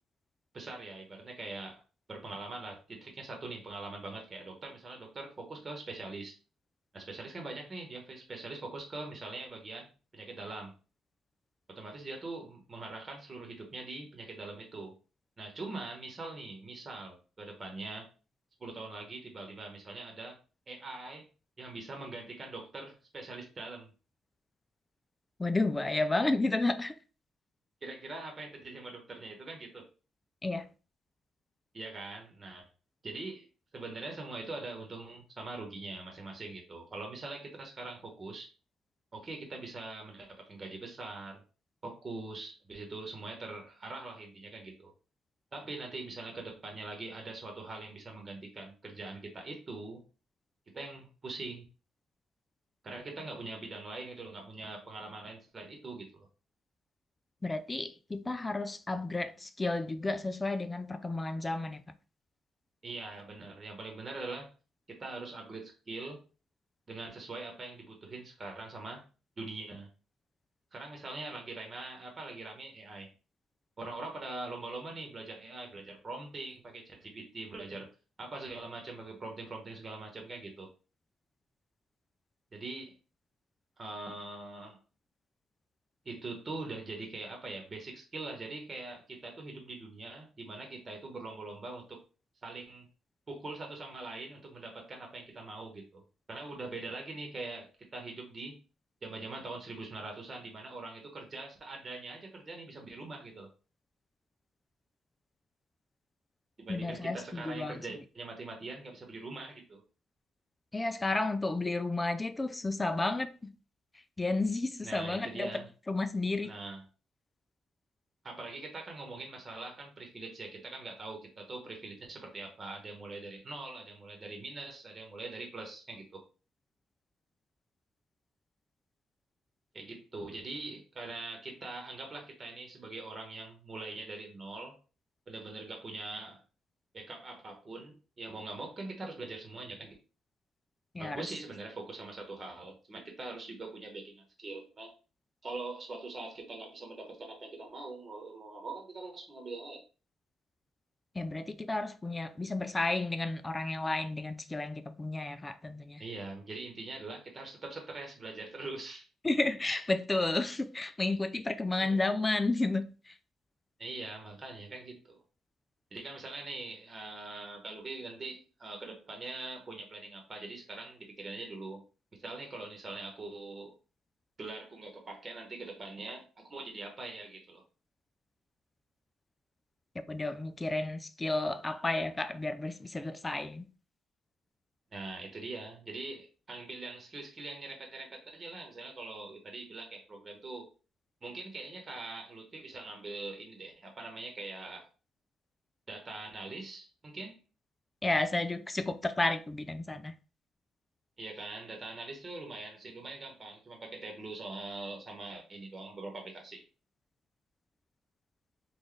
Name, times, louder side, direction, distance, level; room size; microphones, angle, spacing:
voice 1, 0.5-1.8 2.1-6.3 6.9-10.7 11.7-14.9 15.4-18.1 18.6-20.4 20.7-21.2 21.6-23.9 27.8-29.9 31.7-32.7 33.0-33.5 33.7-38.5 39.1-41.4 41.8-44.9 45.5-50.0 50.7-51.6 52.8-56.3 62.8-64.5 64.9-66.2 66.9-69.0 69.4-69.9 70.7-73.1 73.8-77.9 78.2-80.7 82.5-83.0 83.8-84.8 86.0-92.0 92.4-92.9 93.3-96.0 96.3-98.6 99.0-103.5 106.6-109.8 114.8-115.7 116.4-116.8 118.2-126.2 129.7-134.7 135.3-136.4 136.9-139.9 141.0-144.9 145.4-149.8 156.0-159.0 161.7-162.0 163.8-165.2 165.9-171.8 172.2-173.7 174.4-177.6 184.9-190.7 191.2-194.9 195.9-197.4 201.2-206.6, right 3 dB, 35° right, 1.2 m, -43 dB
voice 2, 25.4-27.0 30.4-30.7 57.4-61.8 106.7-107.8 110.7-113.5 114.2-115.5 115.9-116.5 140.9-141.3 151.2-156.0 159.2-163.1 180.1-183.7 198.0-200.1, left 2 dB, 20° left, 0.4 m, -32 dB
3.9 x 2.5 x 3.2 m
cardioid pair, 90°, 0 cm